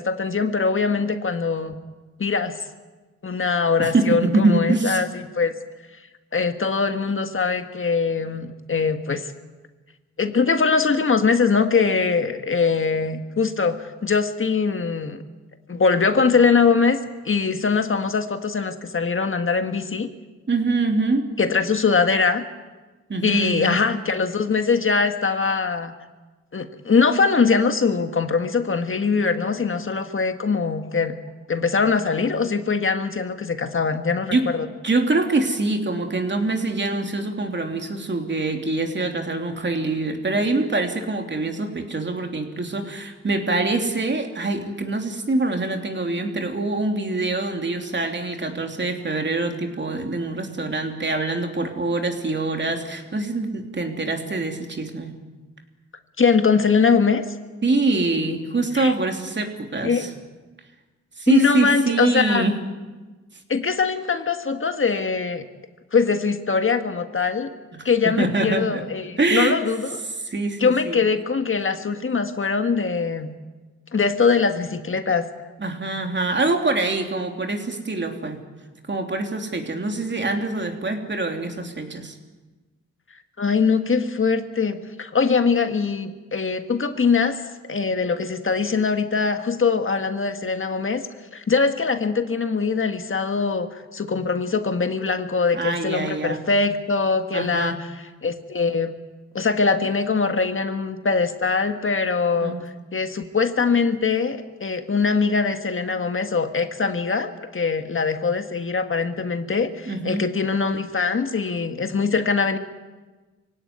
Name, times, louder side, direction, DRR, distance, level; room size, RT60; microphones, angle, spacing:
voice 1, 0.0-1.8 2.2-2.5 3.2-5.1 5.4-5.5 6.3-9.3 10.2-15.2 15.7-17.0 17.3-20.1 21.4-22.4 23.2-25.9 26.5-31.2 31.5-34.7 56.2-57.2 58.8-58.9 59.8-60.1 61.3-62.5 63.5-65.4 65.9-67.5 67.9-70.0 70.6-73.4 73.9-75.3 83.4-91.0 91.3-97.9 98.2-98.9 99.4-112.6, left 5 dB, 45° left, 7 dB, 1.6 m, -22 dB
voice 2, 3.8-5.0 20.5-21.3 23.1-23.8 34.3-34.5 34.8-55.1 57.6-60.1 61.2-62.6 67.7-68.8 69.2-69.6 70.2-71.0 75.6-78.4 78.9-82.2 95.5-96.4 97.3-97.8 102.4-102.6 109.9-110.2, right 2 dB, 40° right, 4 dB, 3.2 m, -24 dB
24.5 x 17.0 x 9.6 m, 1.3 s
cardioid pair, 85°, 29 cm